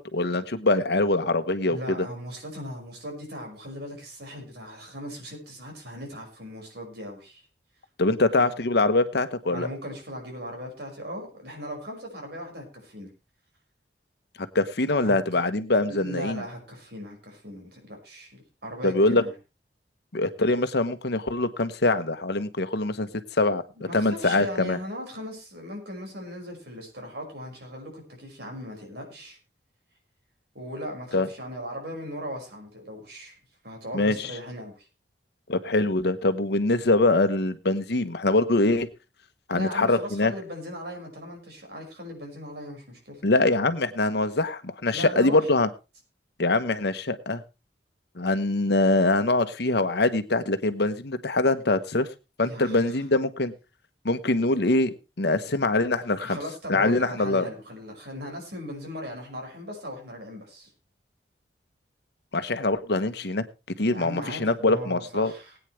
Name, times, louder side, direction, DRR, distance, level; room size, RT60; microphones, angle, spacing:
voice 1, 0.0-2.1 8.0-9.7 14.4-16.4 18.8-19.2 20.1-23.1 23.4-23.6 23.9-24.8 31.1-31.3 33.9-34.3 35.5-38.9 39.5-40.3 43.2-45.7 46.4-47.4 48.2-52.1 52.4-53.5 54.0-56.4 56.7-57.5 62.3-63.4 63.8-65.3, left 2 dB, 65° left, 10 dB, 1.1 m, -23 dB
voice 2, 1.7-7.5 8.4-8.5 9.5-13.1 15.0-15.4 15.9-19.3 23.8-29.4 30.5-33.4 33.6-34.7 39.5-43.2 44.9-45.6 52.4-53.0 56.2-60.7 63.8-65.6, equal, 65° right, 2 dB, 5.5 m, -38 dB
20.5 x 9.2 x 3.2 m, 0.29 s
head